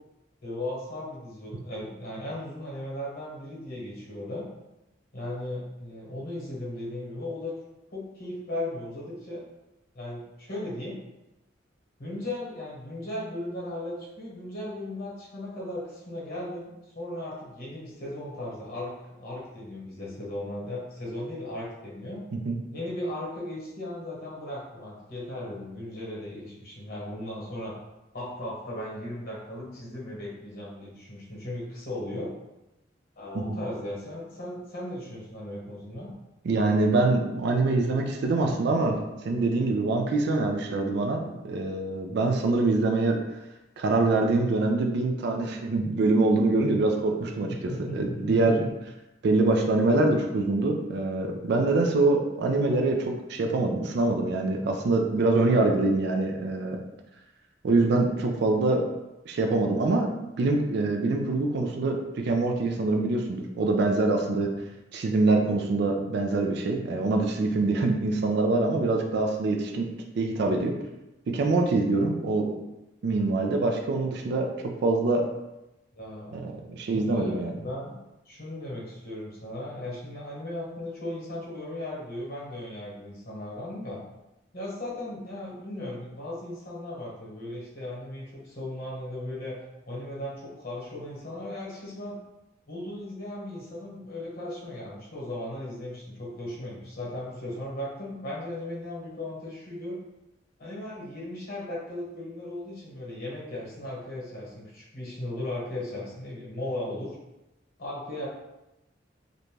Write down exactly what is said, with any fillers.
devasa bir dizi. Evet, yani en uzun animelerden biri diye geçiyor da. Yani e, onu izledim dediğim gibi. O da çok keyif vermiyor. Uzadıkça yani şöyle diyeyim. Güncel yani güncel bölümler hala çıkıyor. Güncel bölümler çıkana kadar kısmına geldim. Sonra artık yeni bir sezon tarzı ark, ark deniyor bizde sezonlarda. Sezon değil ark deniyor. Yeni bir arka geçtiği an zaten bıraktım artık. Yeter dedim. Güncele de geçmişim. Yani bundan sonra hafta hafta ben yirmi dakikalık çizim mi bekleyeceğim diye düşünmüştüm. Çünkü kısa oluyor. Yani o tarz ya. Sen, sen, sen ne düşünüyorsun anime konusunda? Yani ben anime izlemek istedim aslında ama senin dediğin gibi One Piece önermişlerdi bana. Ee, ben sanırım izlemeye karar verdiğim dönemde bin tane bölüm olduğunu görünce biraz korkmuştum açıkçası. Ee, diğer belli başlı animeler de çok uzundu. Ee, ben nedense o animelere çok şey yapamadım, ısınamadım yani. Aslında biraz ön yargılıyım yani. Ee, o yüzden çok fazla şey yapamadım ama bilim e, bilim kurgu konusunda Rick and Morty'yi sanırım biliyorsundur. O da benzer aslında çizimler konusunda benzer bir şey. E, ona da çizgi film diyen insanlar var ama birazcık daha aslında yetişkin kitleye hitap ediyor. Rick and Morty izliyorum o minvalde. Başka onun dışında çok fazla Ya, e, şey izlemedim yani. ben şunu demek istiyorum sana. Ya şimdi anime hakkında çoğu insan çok ön yargılıyor. Ben de ön yargılı insanlardan da. Ya zaten ya bilmiyorum. Bazı insanlar var tabii böyle işte animeyi çok savunan ya da böyle animeden çok karşı olan insanlar var. Yani açıkçası ben bulduğunu izleyen bir insanım. Öyle karşıma gelmişti. O zamanlar izlemiştim. Çok da hoşuma gitmiş. Zaten bir süre sonra bıraktım. Bence animenin en büyük avantajı şuydu. Hani ben yirmişer dakikalık bölümler olduğu için böyle yemek yersin, arkaya açarsın. Küçük bir işin olur, arkaya açarsın. Ne bileyim, mola olur. Arkaya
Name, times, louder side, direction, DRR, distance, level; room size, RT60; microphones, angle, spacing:
voice 1, 0.4-4.5 5.1-7.5 7.9-9.4 9.9-11.0 12.0-22.2 22.7-27.7 28.1-32.3 33.2-36.1 47.5-48.7 55.3-55.7 64.4-64.7 75.9-76.4 76.9-78.0 78.2-84.0 84.5-89.6 89.9-92.2 92.7-100.0 100.6-107.1 107.8-108.3, left 1 dB, 55° left, -5 dB, 1.1 m, -37 dB
voice 2, 36.4-39.0 39.2-43.2 43.8-47.5 47.9-48.6 49.2-56.8 57.6-58.8 59.3-60.1 60.4-64.5 64.9-69.9 70.1-70.7 71.3-72.5 73.0-74.5 74.8-75.2 76.3-77.5, right 2 dB, 60° right, 2 dB, 0.3 m, -24 dB
2.5 x 2.2 x 3.1 m, 0.95 s
head